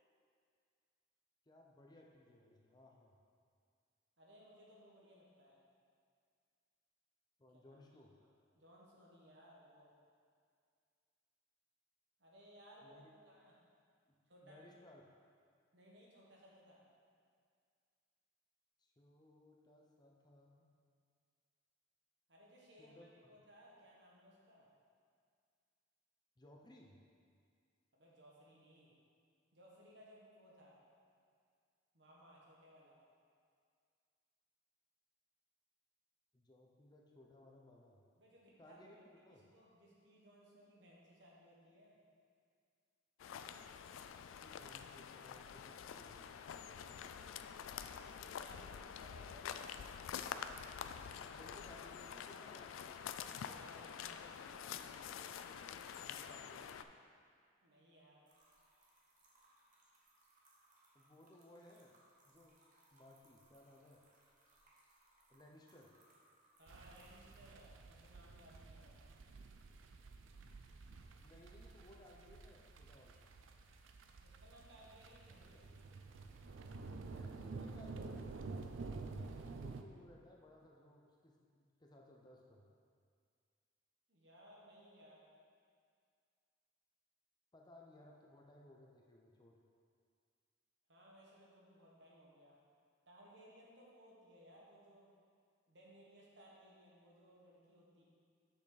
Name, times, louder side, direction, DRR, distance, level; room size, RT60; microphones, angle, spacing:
voice 1, 1.5-3.2 7.4-8.1 12.8-13.1 14.1-14.2 14.4-15.0 18.8-20.8 22.8-23.3 26.4-27.0 36.3-38.1 38.6-39.0 39.2-39.4 44.1-46.4 51.2-52.7 55.9-56.9 60.9-61.9 62.3-62.6 62.9-64.0 65.3-65.9 71.2-73.3 77.1-78.7 79.1-82.7 87.5-89.6, left 1 dB, 20° left, -1 dB, 0.6 m, -62 dB
voice 2, 4.2-5.6 8.5-9.9 12.2-13.5 14.3-14.7 15.7-16.8 22.3-24.7 27.9-28.9 29.5-30.8 31.9-33.0 38.2-42.0 48.2-50.0 53.4-54.6 57.6-58.2 66.6-69.1 74.2-75.7 84.1-85.3 90.9-92.6 93.1-95.1 95.7-98.0, equal, 60° right, -4 dB, 1.4 m, -62 dB
sound 1, 43.2-56.8, left 7 dB, 90° left, 0.3 m, -47 dB
sound 2, 58.2-67.5, right 2 dB, 40° right, 1.1 m, -71 dB
sound 3, 66.7-79.8, right 3 dB, 85° right, 0.5 m, -50 dB
6.4 x 6.0 x 4.0 m, 2.2 s
head